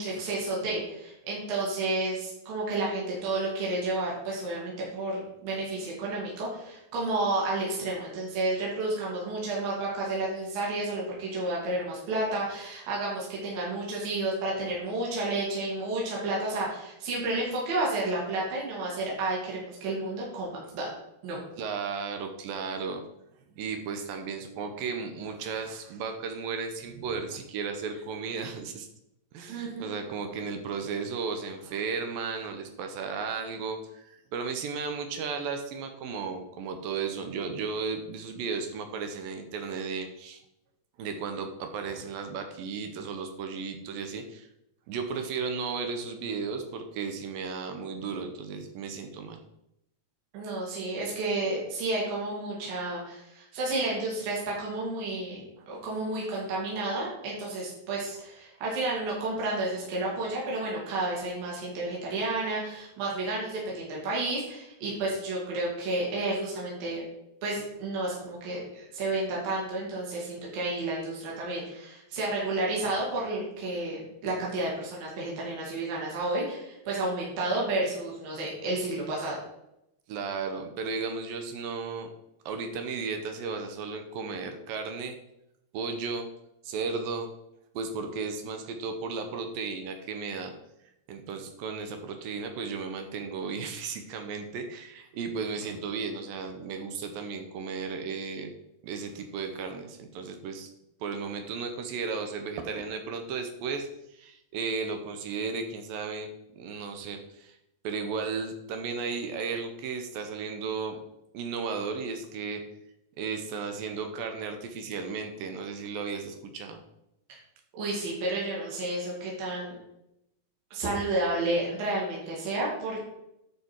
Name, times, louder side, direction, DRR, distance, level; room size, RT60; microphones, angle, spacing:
voice 1, 0.0-20.9 21.2-21.4 29.5-29.9 50.3-67.0 67.4-79.4 117.3-117.4 117.7-119.8 120.7-123.0, right 2 dB, 60° right, -4 dB, 4.1 m, -31 dB
voice 2, 21.6-23.0 23.6-28.9 29.3-40.4 41.0-44.5 44.9-49.4 80.1-82.1 82.5-85.2 85.7-86.3 86.6-87.3 87.7-90.5 91.1-98.5 98.8-100.7 101.0-106.3 106.6-107.6 107.8-111.0 111.3-112.6 113.2-116.8, right 5 dB, 75° right, 6 dB, 2.2 m, -34 dB
10.0 x 5.6 x 4.6 m, 0.84 s
omnidirectional pair, 4.8 m